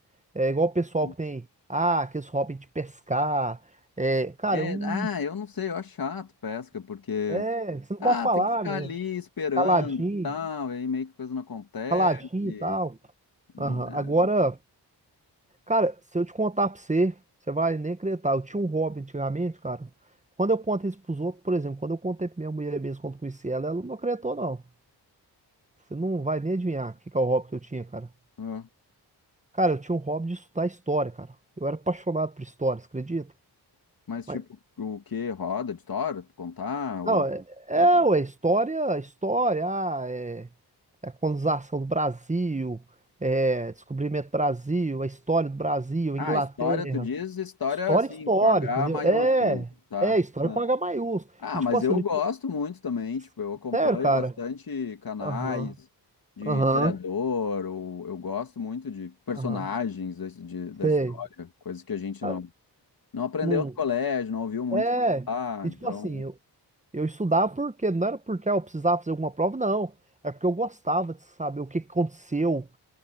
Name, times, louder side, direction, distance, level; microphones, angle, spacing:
voice 1, 0.3-3.6 4.0-5.1 7.3-8.9 9.6-10.3 11.9-13.0 13.6-14.6 15.7-17.1 17.5-19.9 20.4-24.6 25.9-28.1 29.6-31.3 31.6-33.3 34.3-34.4 37.1-40.5 41.0-42.8 43.2-47.1 47.9-49.7 50.0-51.2 51.7-52.0 53.7-54.3 55.2-55.7 56.4-56.9 59.4-59.6 60.8-61.1 62.2-62.4 63.4-63.7 64.7-65.3 65.8-66.3 66.9-69.9 70.2-72.7, right 2 dB, 15° right, 1.3 m, -26 dB
voice 2, 4.5-7.5 8.0-12.8 13.5-14.2 28.4-28.7 34.1-34.5 34.8-37.3 46.2-49.6 49.9-50.2 50.4-50.6 51.4-55.9 56.4-60.9 61.2-61.3 61.6-62.5 63.1-64.9 65.3-66.2, left 6 dB, 55° left, 2.7 m, -31 dB
cardioid pair, 75°, 41 cm